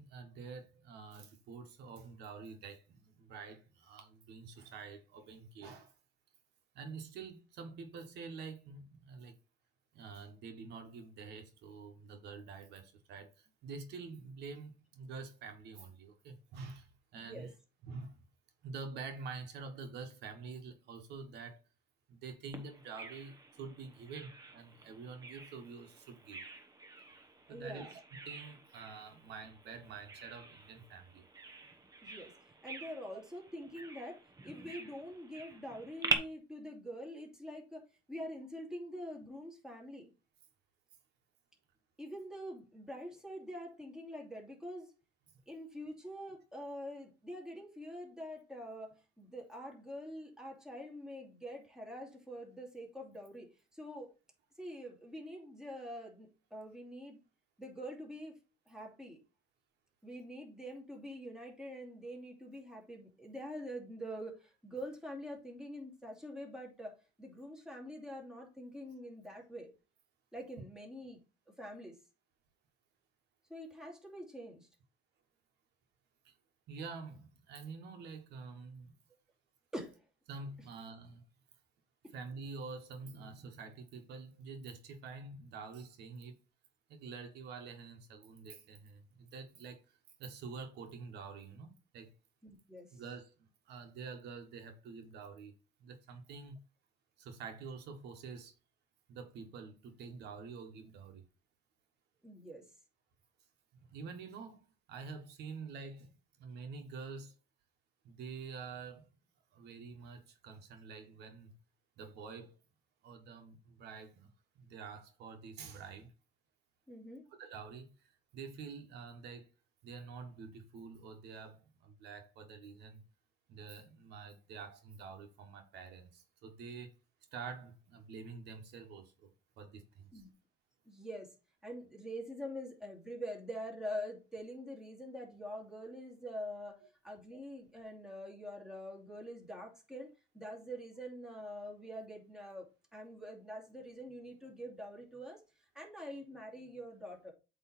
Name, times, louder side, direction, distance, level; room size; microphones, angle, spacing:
voice 1, 0.0-5.9 6.7-9.3 9.9-17.5 17.8-18.2 18.6-21.6 22.1-26.4 27.5-27.9 28.2-31.2 76.2-76.3 76.7-78.9 80.3-81.2 82.1-86.3 86.9-92.1 92.9-95.5 95.8-96.6 97.2-98.5 99.1-101.2 103.7-107.4 108.0-109.1 109.5-111.5 112.0-112.5 113.0-114.3 114.5-116.1 117.4-119.5 119.8-123.0 123.5-126.9 127.3-130.2, right 4 dB, 80° right, 1.4 m, -47 dB
voice 2, 17.1-17.5 27.5-27.9 32.0-40.1 42.0-44.9 45.5-54.1 54.6-57.2 57.6-58.4 58.7-59.2 60.0-69.7 70.3-71.2 71.6-72.0 73.5-74.7 79.7-80.0 82.0-82.1 92.4-93.0 102.2-102.6 116.9-117.2 130.1-130.3 130.9-131.3 131.6-136.8 137.0-145.4 145.7-147.3, equal, 5° right, 2.6 m, -45 dB
Bird vocalization bird call bird song, 22.5-36.2, right 3 dB, 20° right, 1.2 m, -44 dB
8.1 x 3.4 x 4.3 m
cardioid pair, 110°, 17 cm